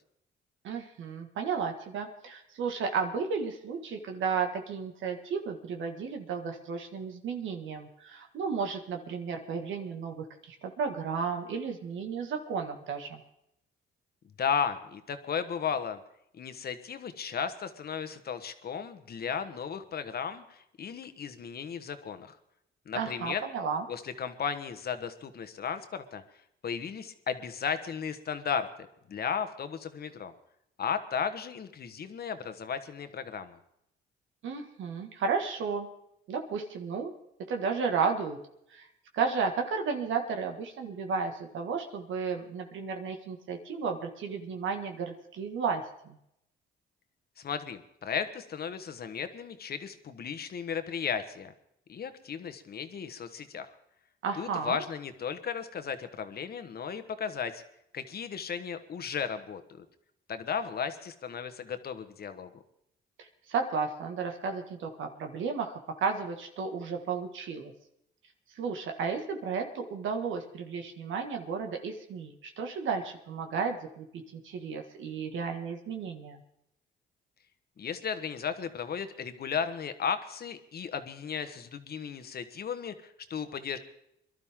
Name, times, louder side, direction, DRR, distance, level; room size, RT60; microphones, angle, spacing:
voice 1, 0.6-13.2 22.9-23.8 34.4-35.9 36.3-37.1 37.5-38.4 38.7-38.9 39.1-46.2 54.2-54.8 63.2-67.7 68.6-76.4, right 5 dB, 75° right, 4 dB, 1.9 m, -33 dB
voice 2, 14.4-16.0 16.4-22.4 22.9-23.4 23.9-26.2 26.6-30.3 30.8-33.6 47.4-51.5 51.9-53.7 54.3-57.6 57.9-59.8 60.3-62.5 77.8-83.8, left 7 dB, 50° left, 9 dB, 1.4 m, -35 dB
22.5 x 12.0 x 3.7 m, 0.76 s
cardioid pair, 90°, 20 cm